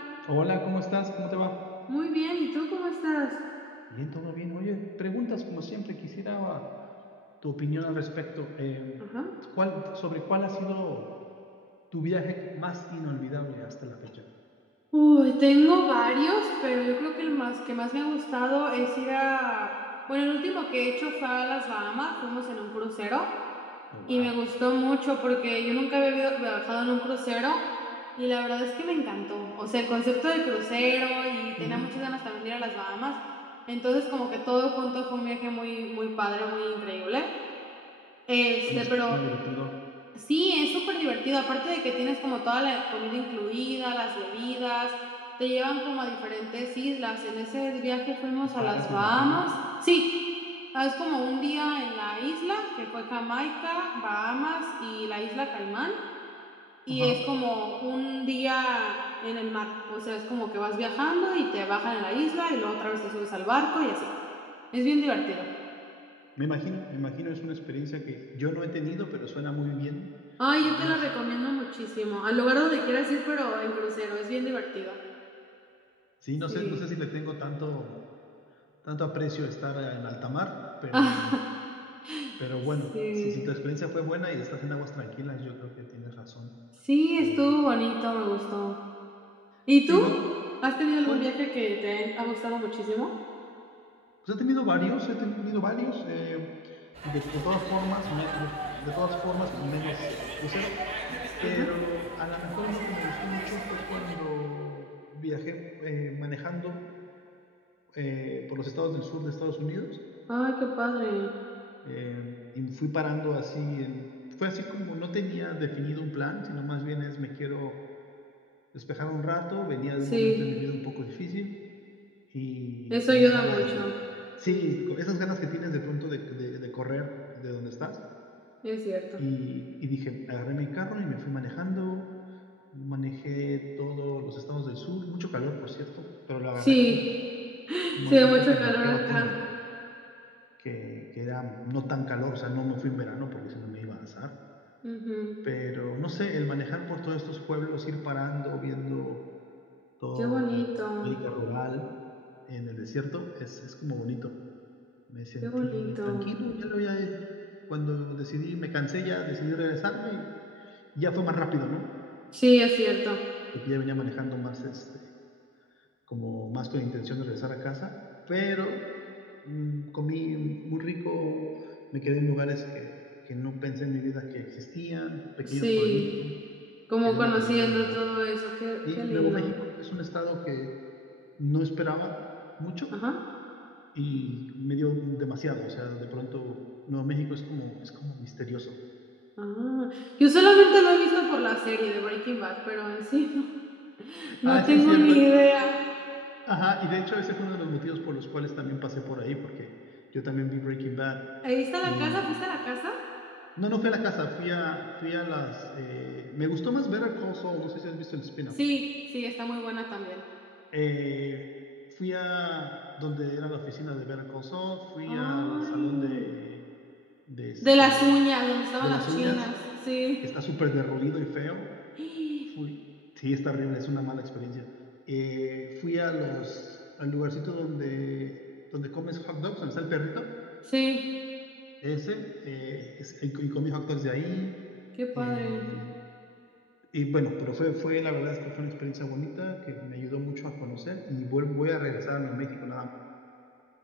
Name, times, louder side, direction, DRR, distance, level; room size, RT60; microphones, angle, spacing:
voice 1, 0.2-1.5 3.9-6.6 7.4-9.0 9.5-11.0 11.9-14.2 23.9-24.3 31.6-31.8 38.7-39.7 48.6-49.4 56.9-57.2 66.4-70.1 70.6-71.0 76.2-78.0 78.8-80.5 80.8-81.3 82.4-82.9 83.2-86.5 87.2-87.5 89.9-90.2 91.1-91.2 94.3-96.5 97.0-100.7 101.4-104.9 105.1-106.8 107.9-109.9 111.8-114.1 114.4-117.7 118.7-121.5 122.3-123.9 124.4-128.0 129.2-132.0 132.7-135.9 136.3-137.0 138.0-139.3 140.6-144.3 145.4-149.2 150.0-150.6 151.0-151.8 152.5-154.3 155.1-157.2 157.7-160.3 160.9-161.8 163.7-164.8 166.1-167.9 168.3-168.8 169.4-172.9 173.3-176.3 177.0-178.0 178.8-180.7 181.4-182.1 182.6-182.9 183.9-186.6 186.9-188.7 194.2-195.2 196.5-199.7 200.1-201.2 201.8-202.3 203.6-208.6 210.7-211.4 212.0-216.6 217.3-218.1 218.8-219.4 220.3-221.7 222.6-222.7 223.2-224.6 225.1-228.3 228.7-230.3 231.8-234.5 235.1-235.9 236.9-242.9, left 2 dB, 80° left, 6 dB, 1.1 m, -32 dB
voice 2, 1.9-3.3 9.0-9.3 14.9-19.7 20.1-23.3 24.1-27.6 28.2-33.1 33.7-37.3 38.3-39.2 40.1-44.9 45.4-49.5 49.8-50.0 50.7-56.0 56.9-59.0 59.2-64.0 64.7-65.5 70.4-75.0 76.5-76.8 80.9-81.4 82.0-82.4 82.9-83.4 86.9-88.8 89.7-90.1 90.6-93.1 101.4-101.7 110.3-111.3 120.1-120.4 122.9-123.9 124.5-124.6 128.6-129.2 136.7-137.0 137.7-139.3 144.8-145.4 150.2-151.2 155.4-156.3 162.3-163.2 175.6-176.0 176.9-179.5 182.9-183.2 189.4-193.5 194.0-195.8 201.4-203.0 208.6-208.8 209.1-210.2 215.1-216.2 217.6-219.5 219.8-220.2 222.0-222.5 230.7-231.0 235.0-235.6, equal, 5° right, -1 dB, 0.7 m, -26 dB
sound 1, 96.9-104.2, right 3 dB, 30° right, 0.9 m, -36 dB
26.0 x 13.0 x 3.2 m, 2.7 s
head